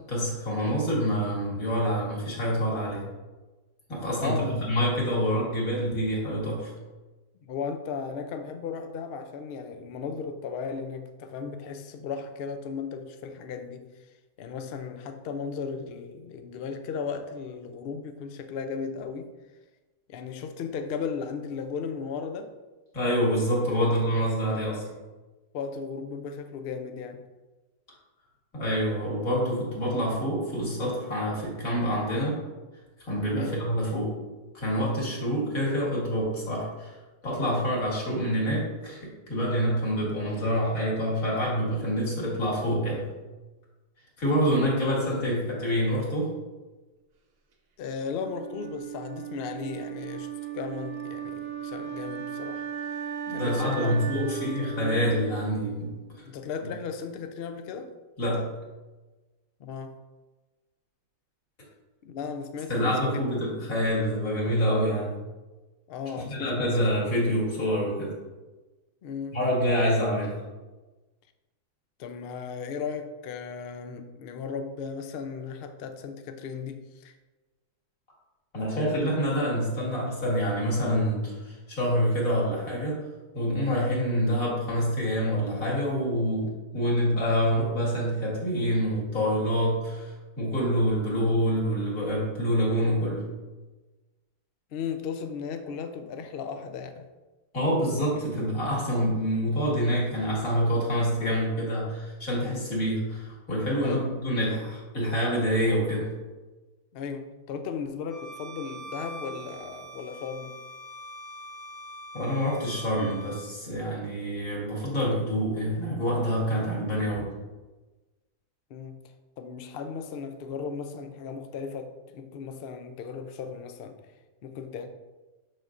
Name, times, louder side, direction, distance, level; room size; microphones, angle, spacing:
voice 1, 0.1-3.0 3.9-6.7 22.9-24.8 28.5-32.4 33.0-34.2 34.5-36.9 37.2-43.1 44.2-46.3 53.3-55.9 56.2-56.3 58.2-58.5 62.7-65.1 66.1-68.1 69.3-70.4 78.5-83.0 83.3-93.2 97.5-106.1 112.1-117.3, equal, 60° left, 2.4 m, -27 dB
voice 2, 4.2-5.1 7.4-13.9 14.4-19.3 20.1-22.5 25.5-27.3 33.3-33.6 47.8-52.6 53.3-54.6 54.8-55.1 56.2-57.9 59.6-60.0 62.0-63.2 65.9-66.8 69.0-69.4 72.0-77.1 94.7-97.1 103.8-104.1 106.9-110.6 118.7-119.1 119.4-124.0 124.4-124.9, left 6 dB, 80° left, 0.5 m, -36 dB
Wind instrument woodwind instrument, 48.2-56.2, right 9 dB, 65° right, 1.1 m, -37 dB
Bowed string instrument, 108.1-113.5, right 1 dB, ahead, 0.7 m, -43 dB
6.4 x 6.1 x 2.5 m
omnidirectional pair, 1.7 m